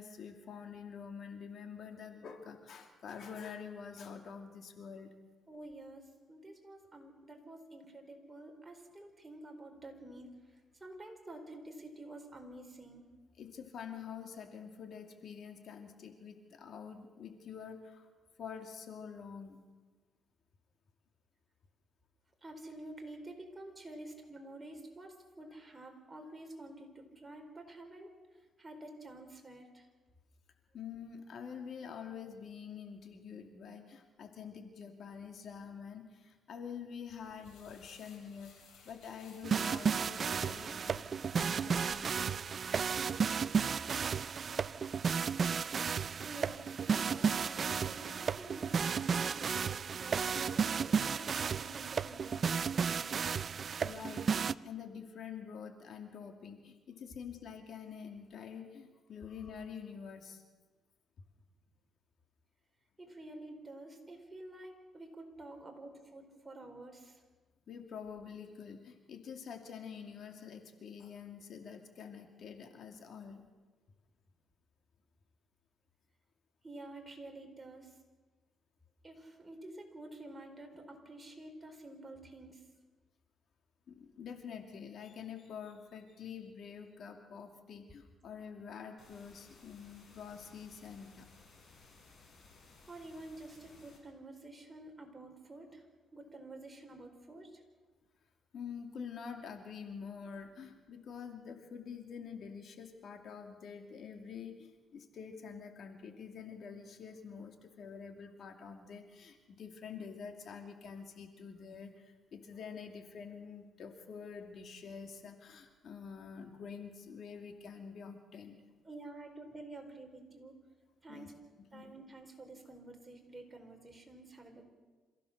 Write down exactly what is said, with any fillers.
we found in Rome and remember the ca- carbonari was out of this world. Oh yes, this was um, that was incredible. I still think about that meal. Sometimes the authenticity was amazing. It's fun how certain food experience can stick with out with you for so long. Absolutely, they become cherished memories. What food have always wanted to try but haven't had the chance yet. Mm, I will be always being intrigued by authentic Japanese ramen. I will be had version here, but I do love Yes, uh, ramen. I think ramen is one of those classic that never fails to surprise. right and the different broth and topping. It seems like an entire culinary universe. It really does. I feel like we could talk about food for hours. We probably could. It is such an universal experience that's connected us all. Yeah, it really does. If it is a good reminder to appreciate the simple things. Definitely, like in a perfectly brave cup of tea or a well cross, croissant. Or even just a good conversation about food. Good conversation about food. Mm, could not agree more because the food is in a delicious part of that every states and the country. It is in a delicious, most favorable part of the different desserts, and we can see to there. It's then a different uh, food dishes, uh, drinks where we can be obtained. Yeah, I totally agree with you. Yeah, Thanks for thank your time you. and thanks for this conversation, great conversations. Have a good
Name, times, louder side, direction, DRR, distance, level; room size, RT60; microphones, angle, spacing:
voice 1, 0.0-5.2 13.4-18.1 18.4-19.6 30.7-42.2 53.8-60.4 67.7-73.4 83.9-91.3 98.5-118.6 121.1-121.3 121.7-121.9, left 6 dB, 60° left, 4 dB, 2.5 m, -47 dB
voice 2, 5.5-13.2 22.4-29.9 46.2-53.2 63.0-67.2 76.6-78.0 79.0-82.7 92.9-95.9 96.1-97.6 118.8-120.6 121.0-121.3 121.7-124.6, right 2 dB, 20° right, 3 dB, 4.5 m, -50 dB
sound 1, 37.1-42.5, left 5 dB, 80° left, 7.8 m, -61 dB
sound 2, 39.4-54.5, right 6 dB, 45° right, 0.5 m, -33 dB
sound 3, 89.0-94.0, left 3 dB, 45° left, 6.8 m, -60 dB
27.0 x 15.5 x 6.6 m, 1.3 s
cardioid pair, 90°, 0 cm